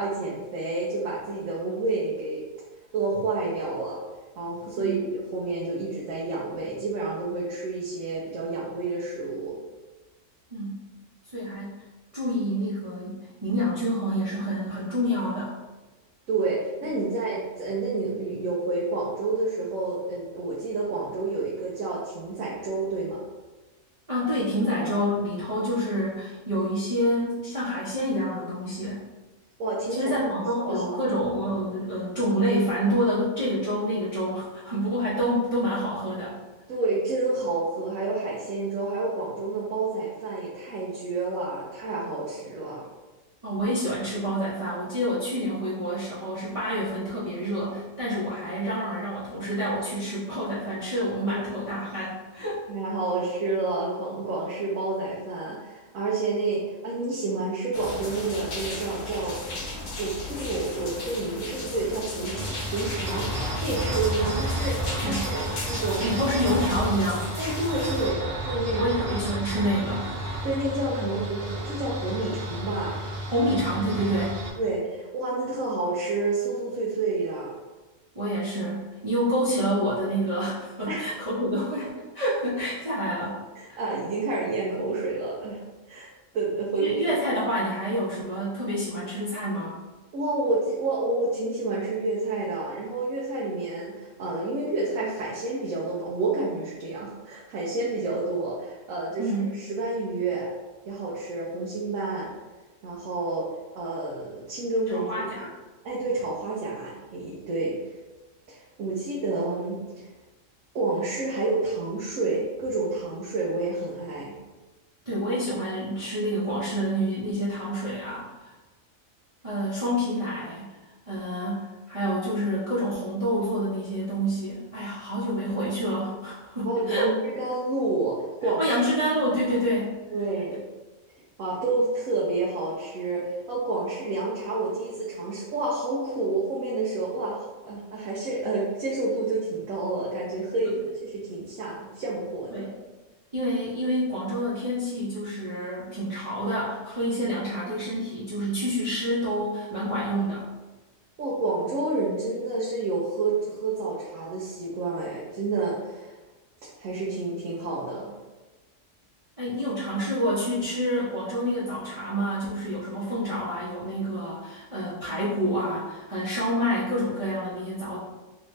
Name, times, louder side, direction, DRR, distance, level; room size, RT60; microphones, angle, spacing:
voice 1, 0.0-2.4 2.9-4.0 4.4-9.6 16.3-23.2 29.6-30.2 30.7-31.1 36.7-42.8 51.3-51.4 52.7-59.4 60.0-63.3 63.6-66.1 67.4-68.9 70.4-73.0 74.6-77.5 80.9-81.1 83.6-85.6 85.9-86.1 86.3-87.1 90.1-100.5 100.9-102.3 102.8-103.5 103.7-105.3 105.8-107.8 108.5-109.8 110.7-114.3 126.6-128.6 130.1-130.6 131.4-142.7 151.2-156.1 156.8-158.1, right 3 dB, 85° right, -5 dB, 1.1 m, -29 dB
voice 2, 10.5-10.8 11.3-11.8 12.1-15.5 24.1-29.0 29.9-36.4 43.4-52.6 65.0-65.3 66.0-67.3 68.7-70.1 73.3-74.3 78.1-83.4 83.7-83.8 86.8-89.8 99.2-99.5 104.9-105.5 115.1-118.5 119.4-120.7 121.1-127.1 128.6-130.0 142.5-142.7 143.3-150.4 159.4-168.0, equal, 30° right, -11 dB, 0.7 m, -28 dB
sound 1, 57.7-68.1, left 2 dB, 60° left, 1.0 m, -36 dB
sound 2, 62.3-74.5, right 1 dB, 55° right, 1.0 m, -32 dB
3.2 x 2.7 x 3.1 m, 1.2 s
omnidirectional pair, 1.4 m